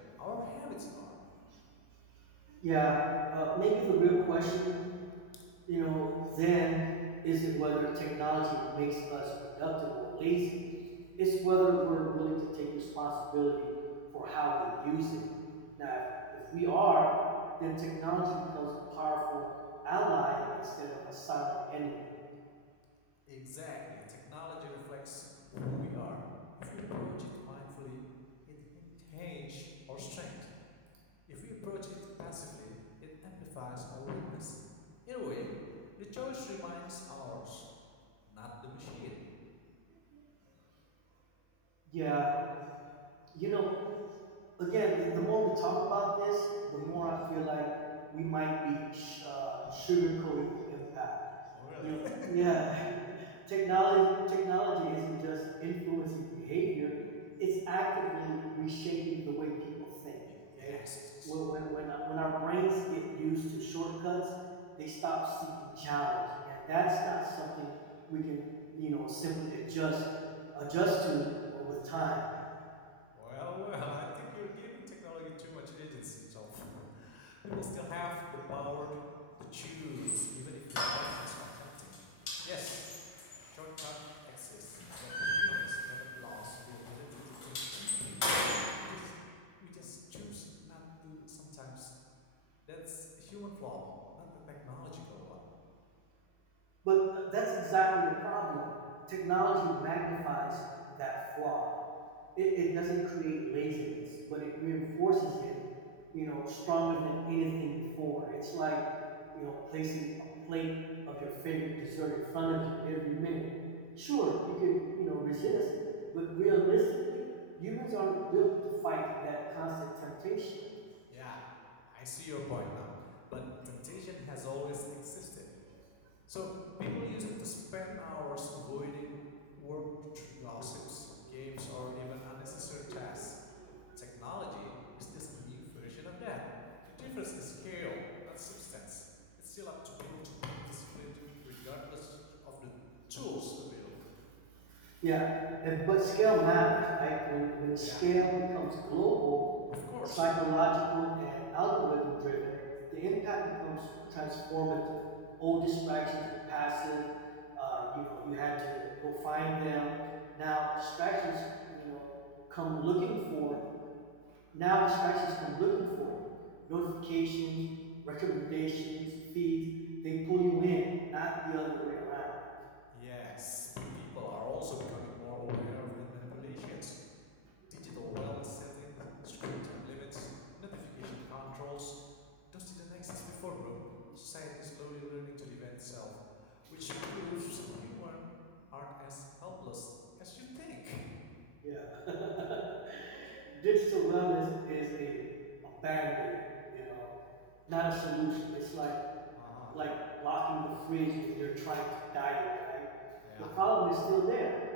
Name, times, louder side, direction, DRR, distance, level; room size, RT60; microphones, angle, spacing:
voice 1, 0.2-1.2 23.3-26.2 26.6-28.0 28.5-30.4 31.3-32.8 33.0-34.6 35.1-35.6 36.0-37.6 38.3-39.2 46.8-47.0 49.6-49.7 51.5-52.3 60.3-61.4 73.2-79.0 79.5-81.9 82.5-82.9 83.4-84.0 84.4-88.2 88.8-89.1 89.6-91.9 92.7-93.9 94.1-95.4 121.1-121.4 121.9-122.9 123.3-125.4 126.3-129.2 129.6-129.8 130.1-133.3 134.0-136.4 136.9-138.0 138.3-139.0 139.4-139.7 140.0-141.1 141.4-142.7 143.1-144.0 147.8-148.0 149.7-150.3 172.9-176.9 177.7-180.3 180.5-181.9 182.5-183.8 184.2-186.1 186.5-188.3 188.7-189.9 190.2-191.0 199.4-199.8 203.2-203.5, left 3 dB, 90° left, 0 dB, 3.2 m, -44 dB
voice 2, 2.5-4.8 5.7-6.8 7.2-9.3 9.6-10.6 11.2-13.7 14.1-15.2 15.8-16.0 16.3-17.1 17.6-19.5 19.8-22.1 41.9-42.3 43.3-43.7 44.6-47.7 48.1-51.2 51.8-52.0 52.3-52.8 53.2-56.9 57.4-59.7 60.0-60.2 60.6-60.8 61.3-64.2 64.8-67.7 68.1-68.4 68.8-70.0 70.5-72.2 96.8-98.7 99.1-100.6 101.0-101.7 102.4-105.6 106.1-108.8 109.3-110.1 110.5-110.7 111.1-113.5 114.0-115.7 116.1-117.2 117.6-118.5 118.8-120.6 133.6-134.0 141.5-141.7 144.7-145.3 145.6-149.4 150.1-155.0 155.4-157.0 157.6-159.9 160.4-161.4 161.7-162.1 162.5-163.6 164.5-166.1 166.7-167.6 168.0-169.6 170.0-172.4 191.6-195.2 195.6-196.4 196.7-197.1 197.7-199.0 199.7-201.9 202.1-202.8 203.6-204.6, right 4 dB, 75° right, -4 dB, 2.5 m, -33 dB
sound 1, 80.0-80.2 80.7-81.4 81.8-82.0 82.3-84.3 84.6-86.1 86.4-86.6 86.9-88.6, left 1 dB, 70° left, 1.7 m, -35 dB
7.1 x 4.4 x 4.4 m, 2.2 s
omnidirectional pair, 5.2 m